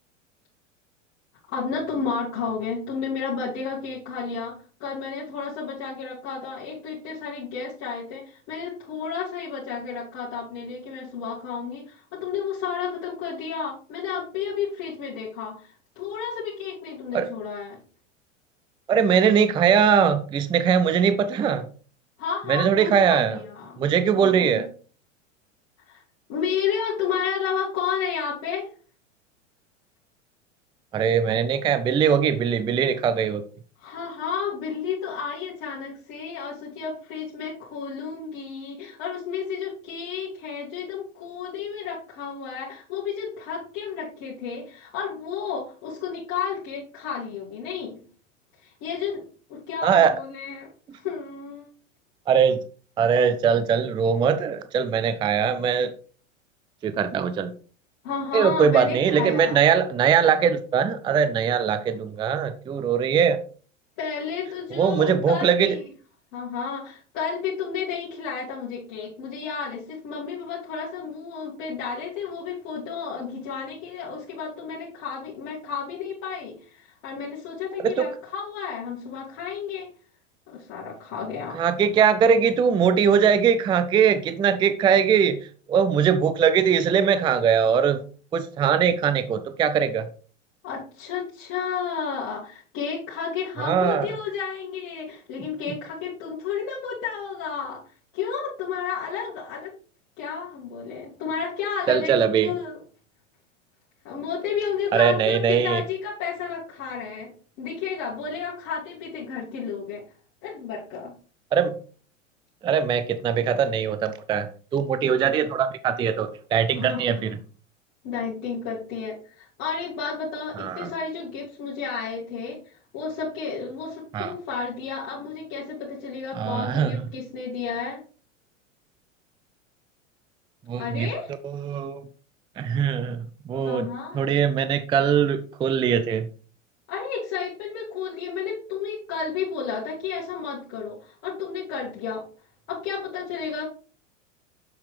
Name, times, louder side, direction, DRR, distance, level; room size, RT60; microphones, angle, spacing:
voice 1, 1.5-17.8 22.2-23.8 24.1-24.6 25.9-26.0 26.3-28.7 33.8-48.0 48.6-51.7 58.0-59.6 64.0-65.8 66.3-79.9 80.5-81.6 90.6-97.8 98.1-99.7 100.2-102.8 104.0-107.3 107.6-110.0 110.4-111.1 116.8-117.4 118.0-128.0 130.8-131.3 133.6-134.2 136.9-142.2 142.7-143.6, left 6 dB, 45° left, -5 dB, 2.3 m, -32 dB
voice 2, 18.9-21.7 22.5-23.4 23.8-24.7 30.9-33.4 49.8-50.1 52.3-52.6 53.0-55.9 56.8-57.5 58.3-63.4 64.7-65.8 77.8-78.1 81.5-88.0 88.3-90.1 93.6-94.1 101.9-102.5 104.9-105.8 111.5-111.8 112.6-117.3 120.6-120.9 124.1-124.3 126.3-127.0 130.7-131.1 131.4-132.0 132.6-133.9 134.1-136.3, right 7 dB, 15° right, 11 dB, 0.4 m, -21 dB
7.1 x 7.1 x 3.4 m, 0.40 s
hypercardioid pair, 95°, 38 cm